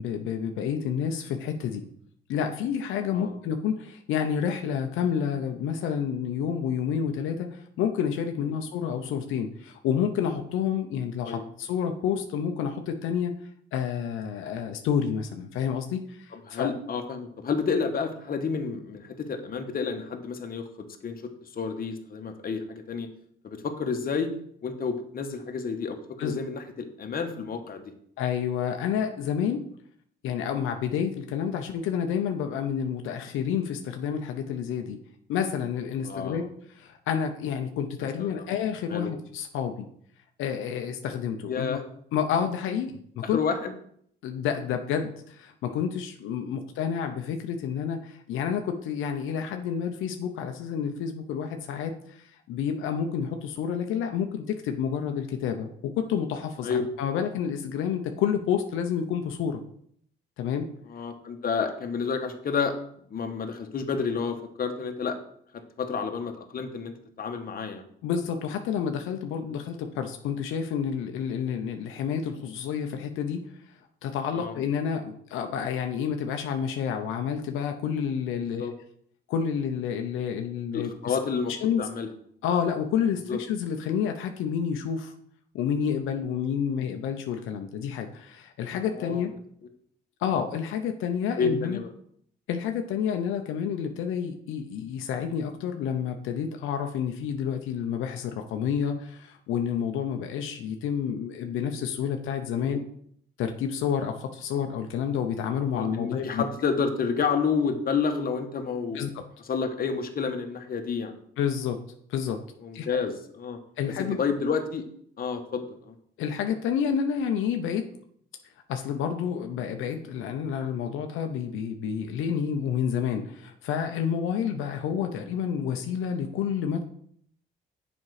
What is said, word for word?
ب ب ببقية الناس في الحتّة دي. لأ، في حاجة آه. ممكن أكون يعني رحلة كاملة مثلًا يوم ويومين وتلاتة ممكن أشارك منها صورة أو صورتين، وممكن أحطهم يعني لو حطيت كويس. صورة post ممكن أحط التانية آآ، story مثلًا، فاهم قصدي؟ طب ف هل آه فاهمك، طب هل بتقلق بقى في الحالة دي من من حتّة الأمان، بتقلق إن حد مثلًا ياخد screenshot للصور دي يستخدمها في أي حاجة تانية، فبتفكّر إزاي وأنت وبتنزّل حاجة زي دي، أو بتفكّر بالض إزاي من ناحية الأمان في المواقع دي؟ أيوه، أنا زمان يعني أو مع بداية الكلام ده عشان كده أنا دايمًا بابقى من المتأخرين في استخدام الحاجات اللي زي دي، مثلًا الإنستجرام آه. أنا يعني كنت مثلًا تقريبًا آه، آخر ماله؟ واحد في صحابي آآ، آآ، استخدمته م ياه! م آه ده حقيقي، ما آخر كنت واحد؟ ده ده بجد ما كنتش م مقتنع بفكرة إن أنا يعني أنا كنت يعني إلى حدٍ ما الفيسبوك على أساس إن الفيسبوك الواحد ساعات بيبقى ممكن يحط صورة، لكن لأ ممكن تكتب مجرد الكتابة، وكنت متحفظ عليه، أيوه. فما بالك إن الإنستجرام أنت كل post لازم يكون بصورة، تمام؟ آه، فأنت كان بالنسبة لك عشان كده ما ما دخلتوش بدري، اللي هو فكّرت إن أنت لأ، خدت فترة على بال ما اتأقلمت إن أنت تتعامل معاه يعني. بالضبط، وحتى لمّا دخلت برضه دخلت بحرص، كنت شايف إن ال ال ال ال حماية الخصوصية في الحتّة دي تتعلق آه. بإن أنا أبقى يعني إيه ما تبقاش على المشاع، وعملت بقى كل ال ال بالضبط. كل ال ال ال ال الخطوات اللي المفروض الrestrictions تعملها. آه، لأ وكل بالضبط. الrestrictions اللي تخلّيني أتحكم مين يشوف، ومين يقبل، ومين ما يقبلش والكلام ده، دي حاجة. الحاجة التانية آه، كويس. آه، الحاجة التانية إيه إن التانية أنا بقى؟ الحاجة التانية إن أنا كمان اللي ابتدى ي ي يساعدني أكتر لمّا ابتديت أعرف إن في دلوقتي المباحث الرقمية، وإن الموضوع ما بقاش يتم بنفس السهولة بتاعة زمان، تركيب صور أو خطف صور أو الكلام ده، وبيتعاملوا مع آه، إن الموضوع في حد تقدر ترجع له وتبلّغ لو أنت مو بالضبط. حصل لك أي مشكلة من الناحية دي يعني. بالضبط، بالضبط، دي حاجة. ممتاز آه، بس أنت الحاجة طيب دلوقتي آه، اتفضل آه. الحاجة التانية إن أنا يعني إيه بقيت أصل برضه ب بقيت لأن أنا الموضوع ده بي بي بيقلقني ومن زمان، فالموبايل بقى هو تقريبًا وسيلة لكل ما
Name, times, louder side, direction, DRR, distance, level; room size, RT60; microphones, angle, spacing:
voice 1, 0.0-1.8 2.3-13.3 13.7-16.7 26.2-26.4 28.2-29.6 30.2-35.0 35.3-36.4 36.7-39.9 40.4-41.8 42.1-43.4 44.2-59.6 60.4-60.7 68.0-73.5 74.0-78.7 79.3-81.2 81.5-81.8 82.4-85.1 85.5-89.3 90.2-91.8 92.5-102.8 103.4-106.4 108.9-109.2 111.4-111.8 112.1-112.4 112.7-112.9 113.8-114.2 116.2-117.8 118.7-126.8, left 8 dB, 90° left, 5 dB, 0.7 m, -29 dB
voice 2, 16.3-20.7 21.0-21.2 21.5-23.1 23.4-24.3 24.6-27.8 36.0-36.5 38.2-38.5 38.9-39.1 41.5-41.8 43.3-43.7 56.6-56.8 60.9-62.8 63.1-65.2 65.5-67.8 69.5-69.6 74.3-74.5 78.5-78.7 80.7-81.5 81.8-82.1 83.3-83.4 86.7-86.8 88.9-89.3 91.4-91.9 102.5-102.8 105.7-109.1 109.4-111.2 112.6-113.6 114.0-114.8 115.2-115.9 125.1-125.2, left 5 dB, 50° left, 5 dB, 1.3 m, -30 dB
7.4 x 5.4 x 4.8 m, 0.65 s
cardioid pair, 90°, 20 cm